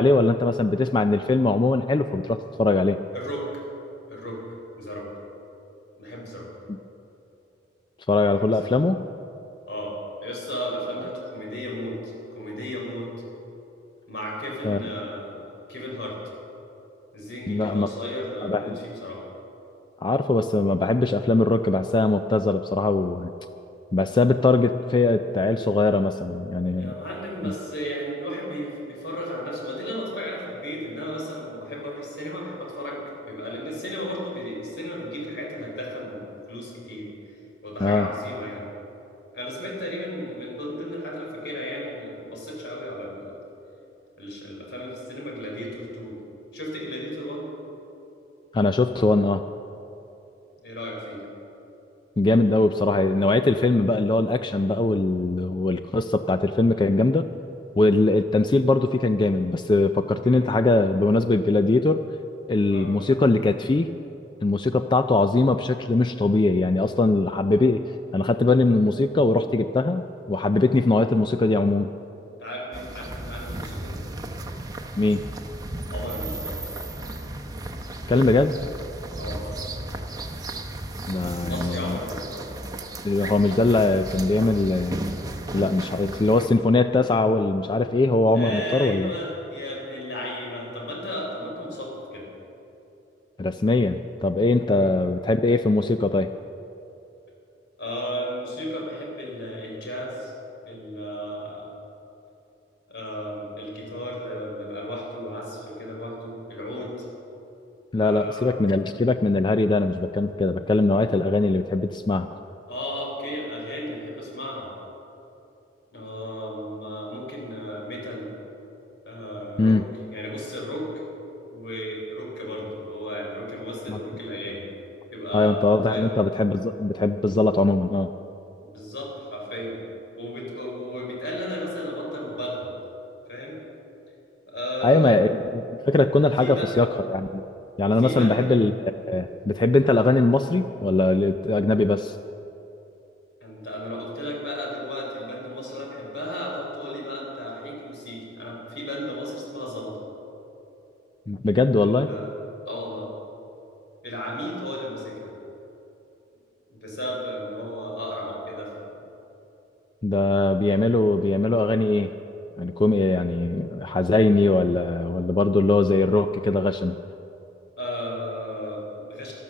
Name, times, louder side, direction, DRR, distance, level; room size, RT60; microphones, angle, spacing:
voice 1, 0.0-3.0 8.1-9.0 14.6-14.8 17.5-17.9 18.4-18.8 20.0-23.3 23.9-27.0 27.4-27.5 37.8-38.1 48.5-49.4 52.2-57.3 57.8-62.0 62.5-63.9 64.4-67.8 68.1-71.9 75.0-75.3 78.1-78.5 81.1-82.0 83.0-85.0 85.5-89.1 93.4-96.3 107.9-112.4 119.6-119.8 123.9-124.0 125.3-128.1 134.8-137.4 137.8-142.2 151.3-152.1 160.0-162.1 162.6-167.0, left 2 dB, 25° left, 9 dB, 0.3 m, -21 dB
voice 2, 3.1-3.6 4.1-4.4 4.8-5.1 6.0-6.5 8.4-8.7 9.7-10.0 10.2-13.1 14.1-15.4 15.7-16.2 17.1-19.2 26.8-36.2 36.5-37.4 37.6-38.7 39.3-43.4 44.2-46.2 46.5-47.5 50.6-51.2 60.2-60.4 62.7-62.9 72.1-74.0 75.9-76.6 79.1-79.6 81.4-82.5 88.3-92.3 94.7-94.9 97.8-100.3 100.6-101.7 102.9-107.1 108.0-108.6 112.7-114.7 115.9-118.3 119.1-119.8 120.1-120.9 121.5-124.7 125.1-126.0 128.6-129.8 130.2-132.7 133.3-133.6 134.5-135.2 136.4-136.7 138.0-138.4 143.4-150.0 151.8-152.2 152.6-153.1 154.0-155.3 156.7-159.0 167.8-169.3, equal, 70° left, -1 dB, 4.0 m, -34 dB
sound 1, 72.7-86.5, right 1 dB, 20° right, 0.8 m, -35 dB
12.5 x 12.0 x 7.4 m, 2.8 s
head